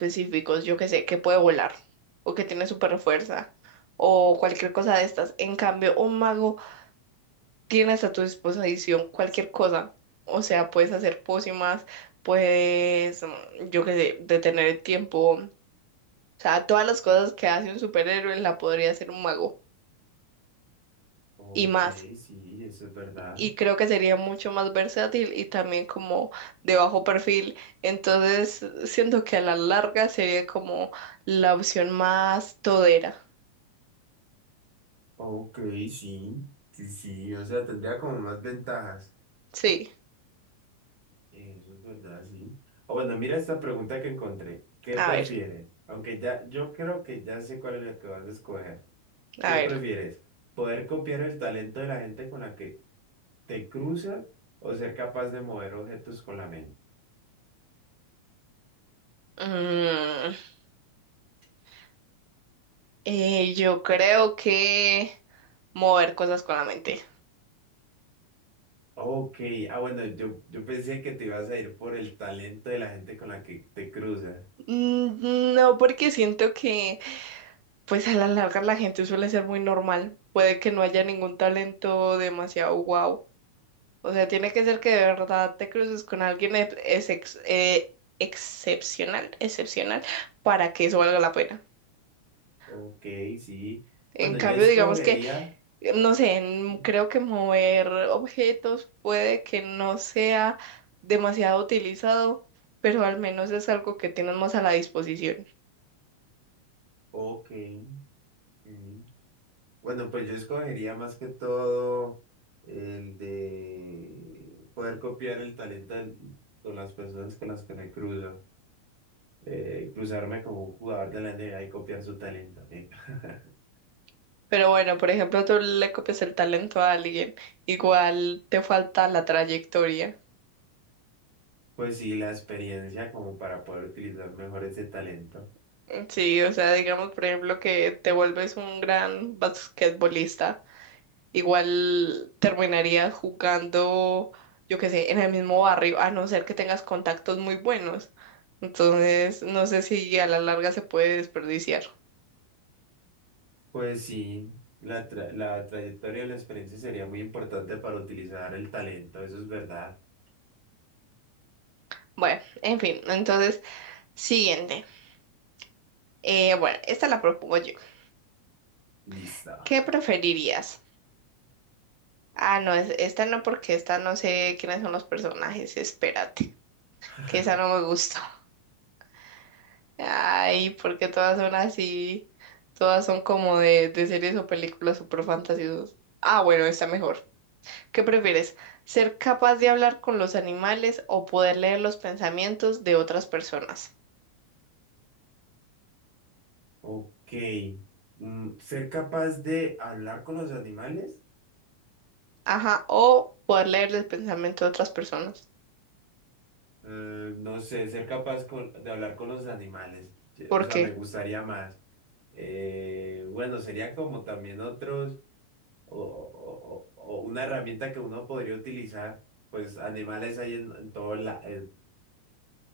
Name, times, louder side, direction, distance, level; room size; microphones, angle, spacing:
voice 1, 0.0-1.8 2.3-3.5 4.0-6.8 7.7-9.9 10.3-15.5 16.4-19.5 21.6-21.9 23.4-33.2 39.5-39.9 45.0-45.2 49.4-49.7 59.4-60.5 63.1-65.1 65.8-67.0 74.7-77.5 77.9-83.2 84.0-85.5 85.7-87.8 88.3-91.6 92.6-92.7 94.2-95.2 95.8-100.8 101.0-102.4 102.8-105.3 124.5-130.1 135.9-140.9 141.3-144.2 144.7-148.3 148.6-151.8 162.2-164.8 166.2-167.9 169.2-169.4 169.7-170.8 172.4-176.5 177.0-178.4 179.2-179.4 180.0-182.5 182.8-185.9 186.2-187.2 187.7-193.9 202.5-203.2 203.5-205.3 210.5-210.9, right 8 dB, 80° right, 1.9 m, -24 dB
voice 2, 21.4-23.5 35.2-36.5 36.8-39.1 41.3-42.5 42.9-48.8 49.4-50.1 50.6-52.7 53.5-54.2 54.6-56.7 69.0-74.4 92.7-93.8 94.2-95.5 96.7-96.8 107.1-108.0 108.6-109.1 109.8-112.1 112.6-116.3 116.6-118.4 119.5-123.5 131.8-135.5 153.7-159.9 169.1-169.7 177.0-177.5 196.8-197.8 198.2-201.1 206.8-210.1 210.4-211.7 212.3-215.2 215.9-219.2 219.5-221.6, right 1 dB, 45° right, 2.5 m, -34 dB
5.3 x 3.2 x 2.4 m
omnidirectional pair, 3.5 m